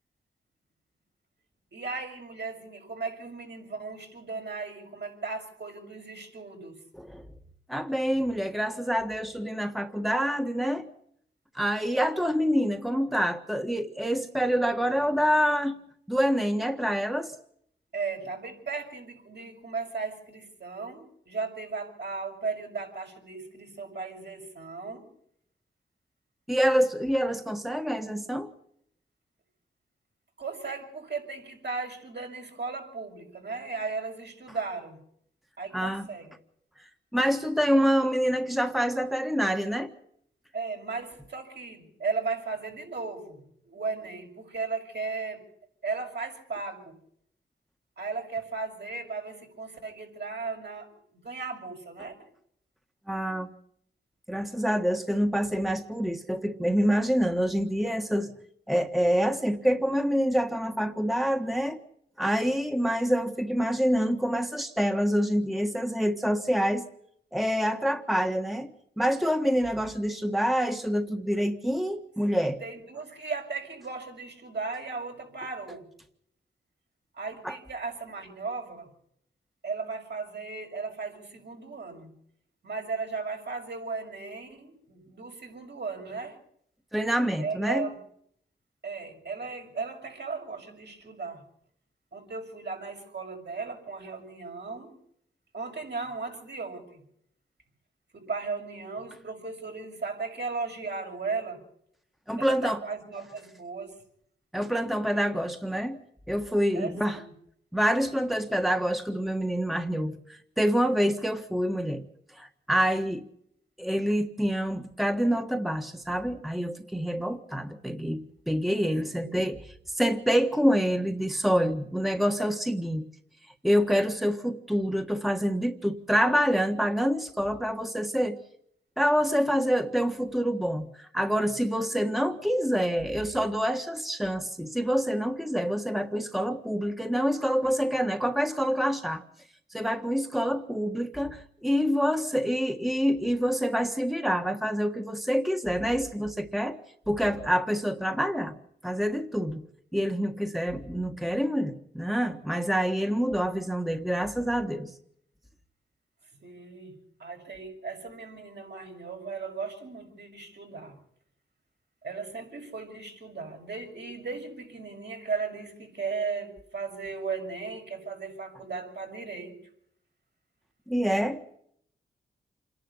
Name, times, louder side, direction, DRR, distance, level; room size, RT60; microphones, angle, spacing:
voice 1, 1.7-6.8 17.9-25.0 30.4-35.0 35.6-36.3 40.5-45.4 45.8-47.0 48.0-50.9 51.2-52.3 72.3-75.8 77.1-78.9 79.6-82.1 82.6-86.4 87.4-88.0 88.8-91.4 92.1-94.9 95.5-97.0 98.1-101.6 102.4-104.0 106.7-107.3 119.1-119.4 156.4-156.9 157.2-161.0 162.0-169.5, right 4 dB, 60° right, 2 dB, 6.5 m, -36 dB
voice 2, 7.0-7.3 7.7-10.9 11.5-15.8 16.1-17.3 26.5-28.5 35.7-36.1 37.1-39.9 53.1-53.5 54.3-58.3 58.7-61.8 62.2-66.9 67.3-72.6 77.4-77.6 86.9-87.9 102.3-102.8 104.5-106.0 106.3-107.2 107.7-112.0 112.4-113.3 113.8-123.1 123.6-128.4 129.0-139.2 139.7-146.8 147.1-148.5 148.8-149.6 149.9-154.9 170.9-171.4, equal, ahead, 5 dB, 1.6 m, -27 dB
27.0 x 11.0 x 9.8 m, 0.70 s
cardioid pair, 60°, 20 cm